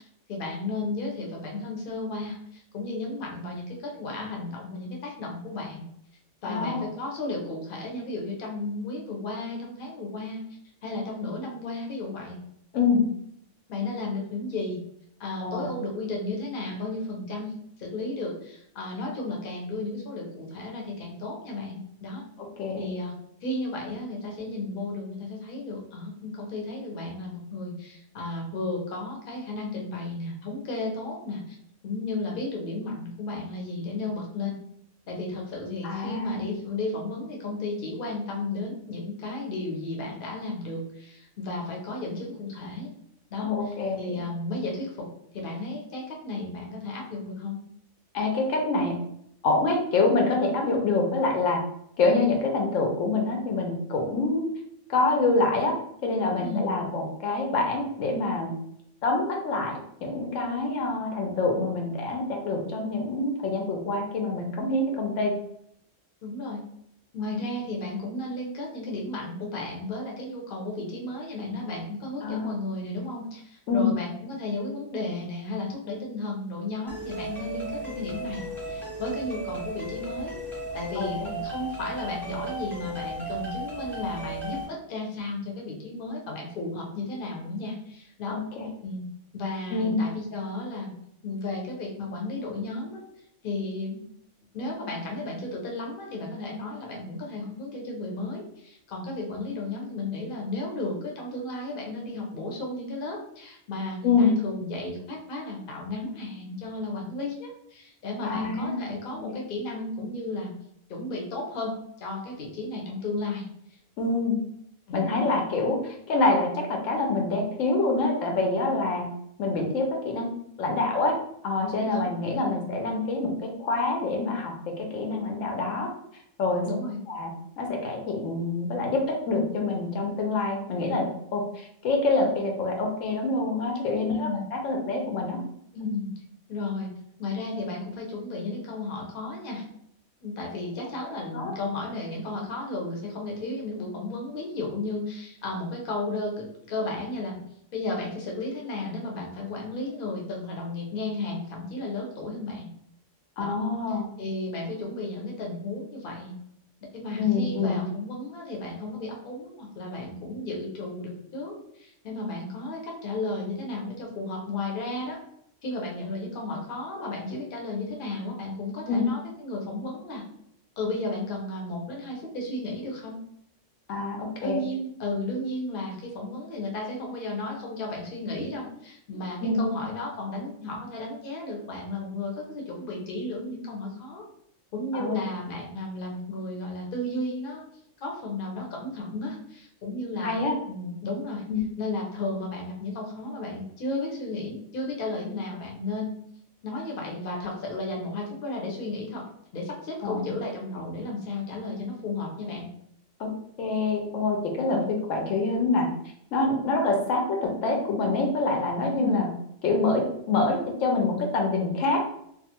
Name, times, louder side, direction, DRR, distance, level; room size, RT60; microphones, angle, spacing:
voice 1, 0.0-5.8 6.4-10.4 10.8-12.4 13.7-14.8 15.2-17.5 17.8-22.2 22.8-23.1 23.4-31.6 31.8-34.6 35.1-42.9 43.3-43.5 44.0-45.1 45.3-47.6 56.4-56.7 66.2-66.6 67.1-80.4 80.7-88.3 88.8-89.0 89.3-90.9 91.2-93.0 93.4-94.0 94.5-110.5 110.9-111.7 112.0-113.5 114.9-115.0 121.8-122.1 126.6-127.0 134.1-134.4 135.7-136.1 136.5-136.9 137.2-139.6 140.2-147.4 147.7-152.7 153.4-153.5 154.2-156.3 156.9-165.2 165.6-170.2 170.8-173.2 174.4-184.2 184.7-187.6 188.0-190.3 190.7-191.4 191.8-196.1 196.6-199.2 199.5-202.7 204.7-204.9 209.0-209.2, left 2 dB, 50° left, -1 dB, 0.8 m, -33 dB
voice 2, 6.4-6.9 12.7-13.1 15.4-15.7 22.6-22.9 35.8-36.6 43.4-44.2 48.1-48.9 49.4-51.6 52.0-54.5 54.9-55.7 56.0-58.5 59.0-65.3 72.2-72.5 73.7-73.9 81.0-81.3 88.3-88.7 89.7-90.0 104.0-104.4 108.2-108.9 109.1-109.4 114.0-114.4 114.9-119.1 119.4-120.3 120.6-121.2 121.4-124.5 124.8-125.9 126.4-126.7 127.1-127.3 127.6-135.4 141.3-141.5 153.4-154.1 157.2-157.8 168.9-169.1 173.9-174.6 179.4-179.6 184.9-185.1 190.2-190.5 191.5-191.6 200.0-200.3 203.2-203.3 203.6-205.9 206.3-209.3 209.6-212.1, left 3 dB, 90° left, 2 dB, 1.0 m, -26 dB
sound 1, 76.9-84.7, right 1 dB, ahead, 0.6 m, -35 dB
2.4 x 2.4 x 2.8 m, 0.71 s
omnidirectional pair, 1.3 m